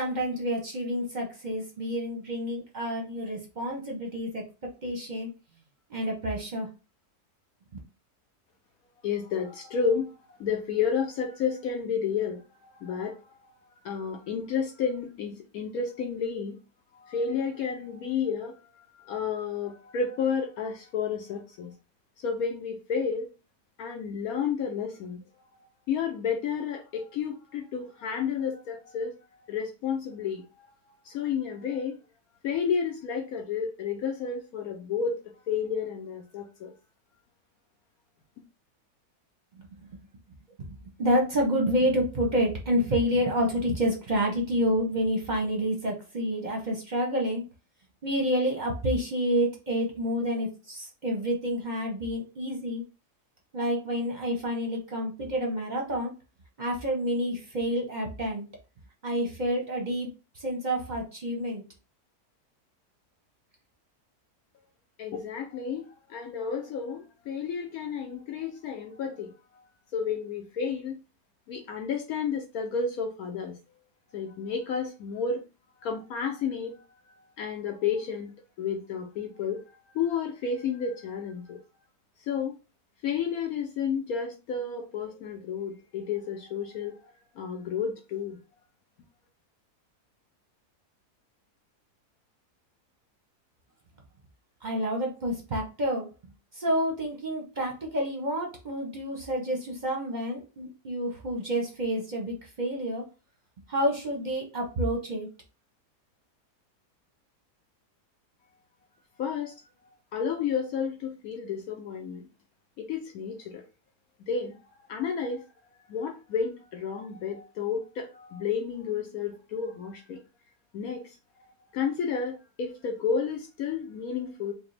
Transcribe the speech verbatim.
Sometimes we achieving success, being bringing uh, new responsibilities, expectation, and a pressure. Yes, that's true. The fear of success can be real, but uh, interesting is interestingly, failure can be a, uh, prepare us for a success. So when we fail and learn the lessons, we are better equipped to handle the success responsibly. So in a way, failure is like a re- rehearsal for a both a failure and a success. That's a good way to put it. And failure also teaches gratitude when you finally succeed after struggling. We really appreciate it more than if s- everything had been easy. Like when I finally completed a marathon after many failed attempts, I felt a deep sense of achievement. Exactly, and also failure can encourage the empathy. So when we fail, we understand the struggles of others. So it makes us more compassionate and uh, patient with the people who are facing the challenges. So failure isn't just the personal growth; it is a social uh, growth too. I love that perspective. So, thinking practically, what would you suggest to someone you who just faced a big failure? How should they approach it? First, allow yourself to feel disappointment. It is natural. Then, analyze what went wrong without blaming yourself too harshly. Next, consider if the goal is still meaningful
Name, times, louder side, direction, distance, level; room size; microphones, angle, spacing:
voice 1, 0.0-4.4 4.8-5.3 5.9-6.7 39.5-39.9 40.6-47.4 48.0-52.8 53.5-56.1 56.6-58.5 59.0-60.1 60.3-61.6 94.6-96.1 96.5-103.1 103.7-105.3, equal, 40° right, 0.7 m, -29 dB
voice 2, 9.0-13.4 13.8-16.6 16.9-21.7 22.2-23.3 23.8-25.2 25.9-29.1 29.5-30.4 31.0-32.0 32.4-35.2 35.5-36.7 65.0-69.3 69.9-71.0 71.5-73.6 74.1-75.4 75.8-76.8 77.4-81.6 82.2-82.5 83.0-87.1 87.4-88.4 109.2-109.5 110.1-112.3 112.8-113.6 114.3-114.6 114.8-115.5 115.8-120.2 120.7-121.2 121.7-124.5, left 6 dB, 70° left, 1.0 m, -31 dB
4.9 x 2.2 x 3.2 m
omnidirectional pair, 1.7 m